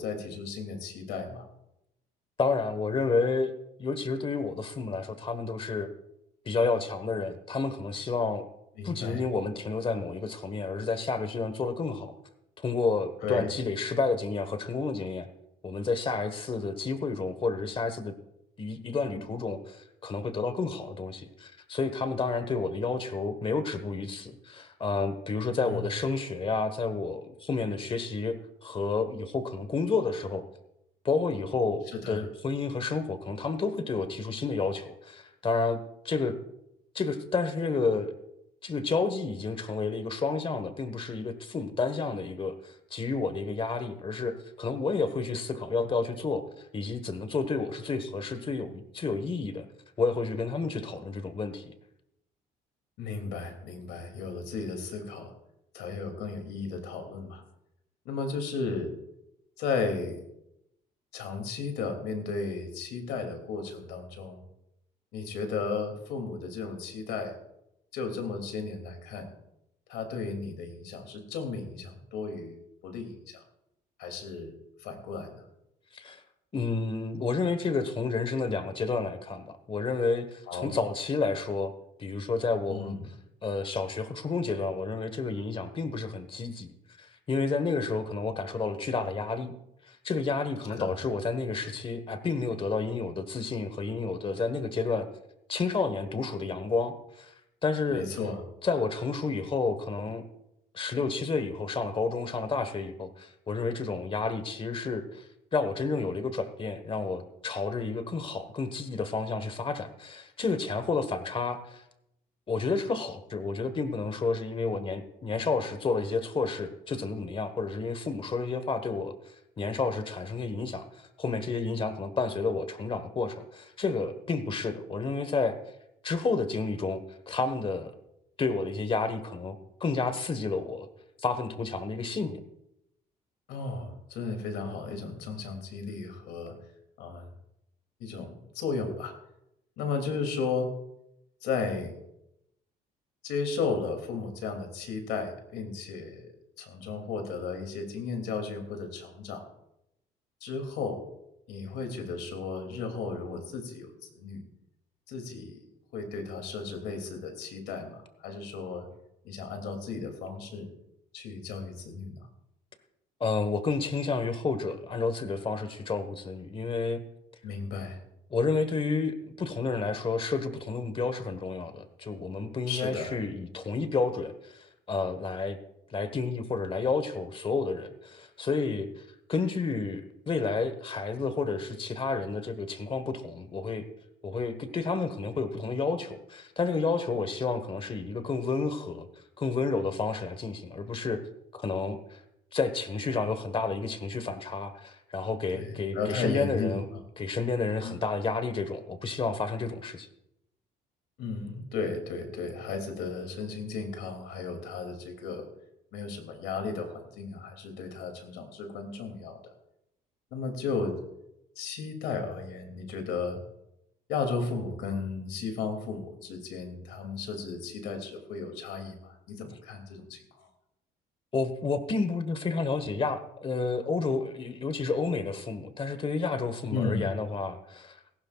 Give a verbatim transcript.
再提出新的期待吗？当然，我认为，尤其是对于我的父母来说，他们都是比较要强的人，他们可能希望不明白。仅仅我们停留在某一个层面，而是在下个阶段做得更好。通过不断积对。累失败的经验和成功的经验，我们在下一次的机会中，或者是下一次的一一段旅途中，可能会得到更好的东西。所以他们当然对我的要求没有止步于此。呃，比如说在我的嗯。升学呀，在我后面的学习和以后可能工作的时候，包括以后的是的。婚姻和生活，可能他们都会对我提出新的要求。当然这个这个但是这个这个交际已经成为了一个双向的，并不是一个父母单向的一个给予我的一个压力，而是可能我也会去思考要不要去做，以及怎么做对我是最合适、最有最有意义的，我也会去跟他们去讨论这种问题。明白明白，有了自己的思考，才会有更有意义的讨论嘛。那么就是在长期地面对期待的过程当中，你觉得父母的这种期待，就这么些年来看，它对于你的影响是正面影响多于不利影响，还是反过来呢？嗯，我认为这个从人生的两个阶段来看吧。我认为从早好。期来说，比如说在我，嗯。呃，小学和初中阶段，我认为这个影响并不是很积极。因为在那个时候可能我感受到了巨大的压力，这个压力可能导致是的。我在那个时期，哎，并没有得到应有的自信和应有的在那个阶段青少年独处的阳光。但没是错。在我成熟以后，可能十六七岁以后，上了高中、上了大学以后，我认为这种压力其实是让我真正有了一个转变，让我朝着一个更好、更积极的方向去发展。这个前后的反差，我觉得是个好事，我觉得并不能说是因为我年年少时做了一些错事，就怎么怎么样，或者是因为父母说了一些话对我年少时产生一些影响，后面这些影响可能伴随了我成长的过程，这个并不是的。我认为在之后的经历中，他们的对我的一些压力可能更加刺激了我发愤图强的一个信念。哦，真的非常好的一种正向激励和，呃，一种作用吧。那么就是说，在接受了父母这样的期待，并且从中获得了一些经验教训或者成长之后，你会觉得说日后如果自己有子女，自己会对他设置类似的期待吗？还是说你想按照自己的方式去教育子女呢？呃，我更倾向于后者，按照自己的方式去照顾子女。因为明白。我认为对于不同的人来说，设置不同的目标是很重要的。就我们不应该是的。去以同一标准，呃，来来定义或者来要求所有的人。所以根据未来孩子或者是其他人的这个情况不同，我会我会对对他们可能会有不同的要求。但这个要求我希望可能是以一个更温和、更温柔的方式来进行，而不是可能在情绪上有很大的一个情绪反差，然后给对，给给身边不要太严的人厉啊。给身边的人很大的压力这种，我不希望发生这种事情。嗯，对对对，孩子的身心健康，还有他的这个没有什么压力的环境啊，还是对他的成长至关重要的。那么就期待而言，你觉得亚洲父母跟西方父母之间，他们设置的期待值会有差异吗？你怎么看这种情况？我我并不是非常了解亚呃，欧洲，尤尤其是欧美的父母。但是对于亚洲父母而言的嗯。话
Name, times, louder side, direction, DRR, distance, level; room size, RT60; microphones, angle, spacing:
voice 1, 0.0-1.4 8.8-9.2 13.2-13.5 25.6-25.9 31.9-32.3 53.0-55.3 55.7-57.4 58.0-58.9 59.6-60.2 61.1-64.4 65.1-67.4 67.9-69.3 69.9-73.4 74.0-75.5 80.5-80.8 82.7-83.1 90.7-91.0 97.9-98.4 133.5-136.5 137.0-137.3 138.0-139.1 139.8-140.7 141.4-141.9 143.2-149.4 150.4-151.0 151.5-154.4 155.1-155.6 155.9-158.9 159.2-160.7 161.1-162.3 167.4-168.0 172.7-173.2 195.5-196.8 197.8-198.0 201.2-205.5 205.9-209.4 210.3-211.0 211.6-213.4 214.1-220.5 226.7-227.1, left 4 dB, 85° left, 5 dB, 2.7 m, -34 dB
voice 2, 2.4-3.5 3.8-5.9 6.4-8.5 8.8-12.1 12.6-15.3 15.6-18.1 18.6-28.4 28.6-30.4 31.0-35.8 36.0-36.3 36.9-38.1 38.6-49.6 50.0-51.7 75.9-76.2 76.5-81.7 82.0-82.9 83.4-86.7 87.0-89.5 89.8-95.1 95.5-97.3 97.6-98.0 98.6-100.2 100.7-111.8 112.5-119.1 119.6-125.6 126.0-127.9 128.4-130.9 131.2-132.4 163.2-167.0 168.3-175.6 175.9-179.0 179.3-183.8 184.2-189.1 189.4-191.2 191.5-192.2 192.5-196.9 197.2-200.1 221.3-228.0, left 4 dB, 30° left, 11 dB, 1.4 m, -30 dB
18.0 x 15.0 x 2.4 m, 0.82 s
cardioid pair, 110°, 17 cm